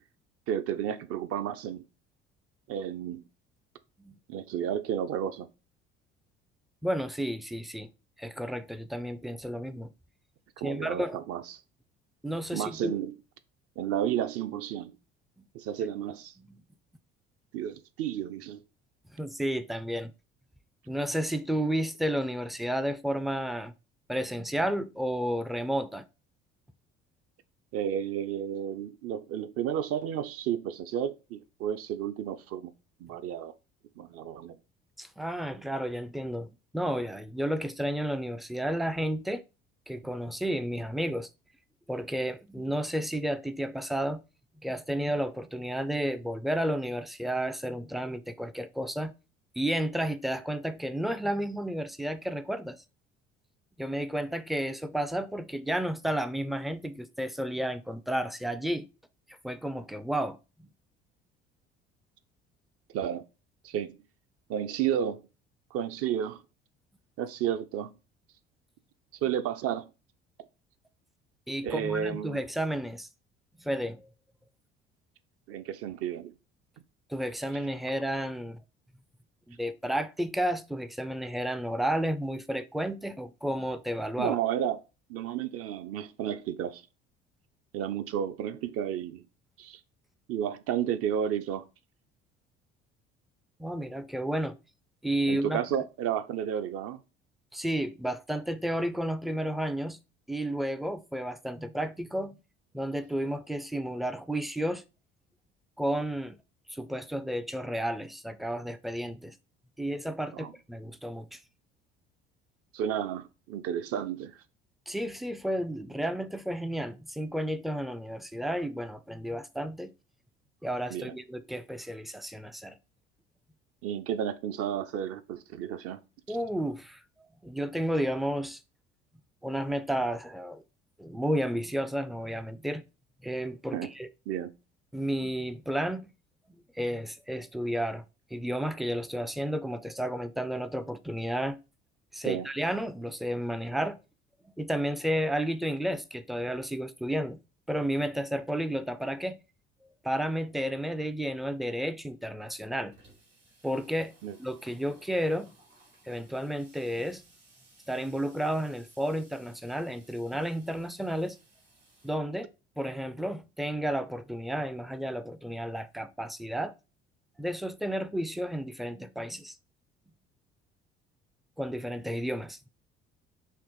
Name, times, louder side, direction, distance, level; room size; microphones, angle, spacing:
voice 1, 0.5-1.9 2.7-3.2 4.3-5.5 10.6-11.6 12.5-13.1 13.8-15.0 15.5-16.3 17.5-18.6 27.7-32.7 33.0-33.5 34.0-34.6 62.9-63.2 63.6-64.0 64.5-65.3 65.7-66.4 67.2-67.9 69.2-69.9 71.6-72.4 75.5-76.3 84.2-84.8 85.1-86.8 87.7-89.2 89.6-89.8 90.3-91.6 95.3-97.0 110.3-110.5 112.7-114.4 120.9-121.2 123.8-126.0 126.3-126.4 133.7-133.9 134.3-134.5 142.2-142.5 154.2-154.4, right 9 dB, 50° right, 0.6 m, -32 dB
voice 2, 6.8-7.9 8.2-9.9 10.6-11.2 12.2-12.9 15.4-15.5 16.5-16.6 19.2-20.1 20.9-23.7 24.1-26.0 35.0-39.4 39.9-41.3 41.9-44.2 44.6-49.1 49.6-52.8 53.8-58.9 59.4-60.7 71.5-73.1 73.6-74.1 77.1-78.6 79.5-84.4 93.6-94.6 95.0-95.6 97.5-100.0 100.3-102.4 102.7-104.8 105.8-106.4 106.7-109.3 109.8-111.4 114.9-119.9 120.6-122.8 126.3-127.0 127.4-128.6 129.4-130.6 131.0-132.8 133.2-134.1 134.9-136.0 136.8-138.0 138.3-141.6 142.1-144.0 144.6-147.4 147.7-149.4 150.0-152.9 153.6-154.1 154.4-155.5 156.1-157.2 157.9-161.4 162.0-162.5 162.8-166.7 167.4-169.6 171.6-172.6, equal, ahead, 0.3 m, -32 dB
Water tap faucet / Sink (filling or washing), 152.2-162.1, right 2 dB, 80° right, 2.6 m, -61 dB
4.5 x 3.0 x 3.7 m
hypercardioid pair, 60°, 30 cm